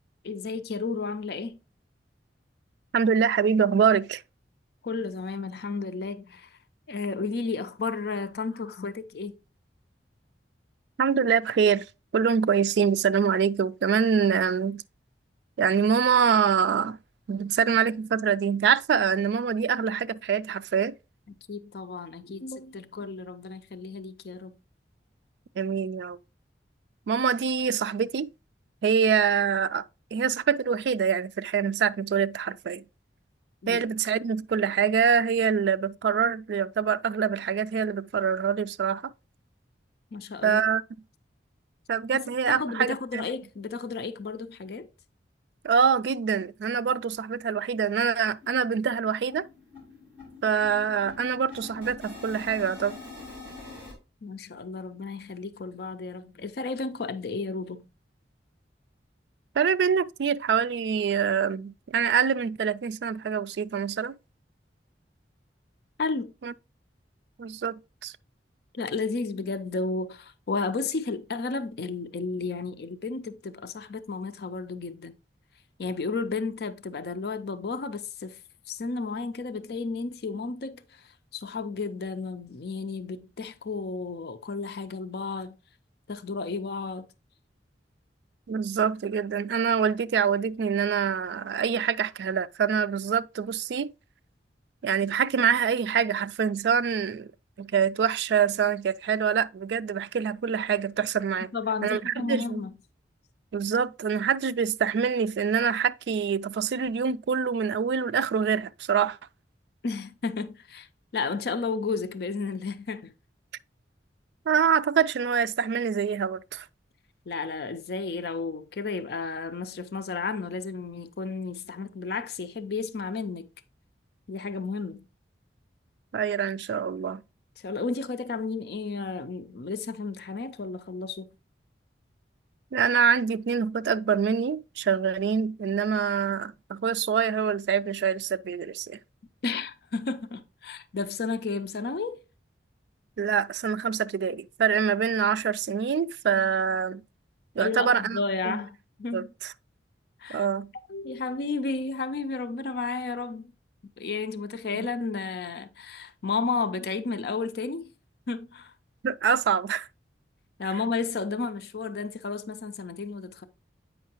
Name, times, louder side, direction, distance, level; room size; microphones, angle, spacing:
voice 1, 0.2-1.6 4.8-6.6 6.9-9.3 21.5-24.5 33.6-33.8 40.1-40.6 42.5-44.9 54.2-57.9 66.0-66.3 68.7-75.1 75.8-78.4 78.7-85.6 86.1-87.1 101.5-102.7 109.8-110.9 111.1-113.1 117.3-123.5 124.3-125.0 127.6-131.3 139.4-142.2 147.6-149.3 150.2-150.5 150.9-153.5 153.8-157.9 158.3-158.7 160.6-163.5, left 4 dB, 60° left, 0.5 m, -32 dB
voice 2, 2.9-4.2 11.0-11.9 12.1-14.8 15.6-17.0 17.3-20.9 25.6-26.2 27.1-28.3 28.8-29.8 30.1-32.8 33.7-39.1 40.4-40.8 41.9-43.2 45.6-49.5 50.4-53.0 59.6-64.2 66.4-66.5 67.4-68.1 88.5-93.9 94.8-97.3 97.6-101.5 101.8-102.6 103.5-109.2 114.5-116.7 126.1-127.2 132.7-139.0 143.2-147.0 147.6-148.2 148.4-148.6 149.1-149.5 150.3-150.7 159.0-159.9, right 7 dB, 70° right, 0.3 m, -25 dB
sound 1, 46.7-46.8 47.1-47.2 47.5-47.7 48.0-53.9, left 3 dB, 10° right, 4.6 m, -45 dB
8.4 x 5.5 x 2.9 m
head